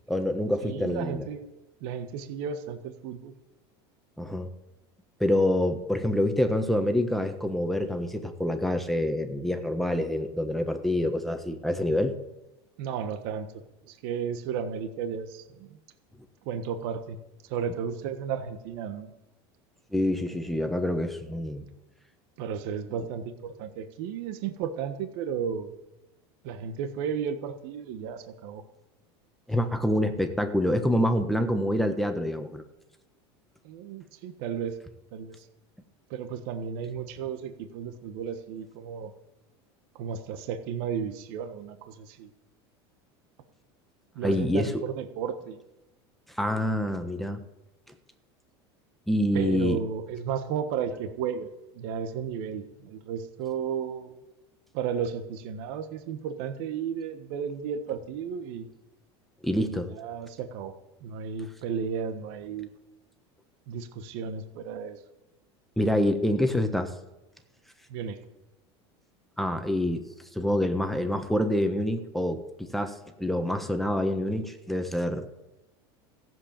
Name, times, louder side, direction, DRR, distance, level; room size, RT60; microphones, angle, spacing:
voice 1, 0.1-1.3 4.2-4.5 5.2-12.1 19.9-21.7 29.5-32.6 44.2-44.7 46.3-47.4 49.1-49.8 59.4-59.9 65.8-66.9 69.4-70.0 70.3-75.3, left 1 dB, ahead, 6 dB, 1.2 m, -26 dB
voice 2, 0.6-1.5 1.8-3.3 12.8-15.8 16.4-17.2 17.5-19.1 22.4-25.7 26.4-28.6 33.6-34.8 35.1-35.5 36.1-39.1 39.9-42.3 44.1-45.6 49.3-54.2 54.7-58.7 59.7-60.7 61.0-62.7 63.7-65.0 67.9-68.2, right 7 dB, 65° right, 8 dB, 1.4 m, -34 dB
14.5 x 7.7 x 8.9 m, 0.97 s
supercardioid pair, 115°, 13 cm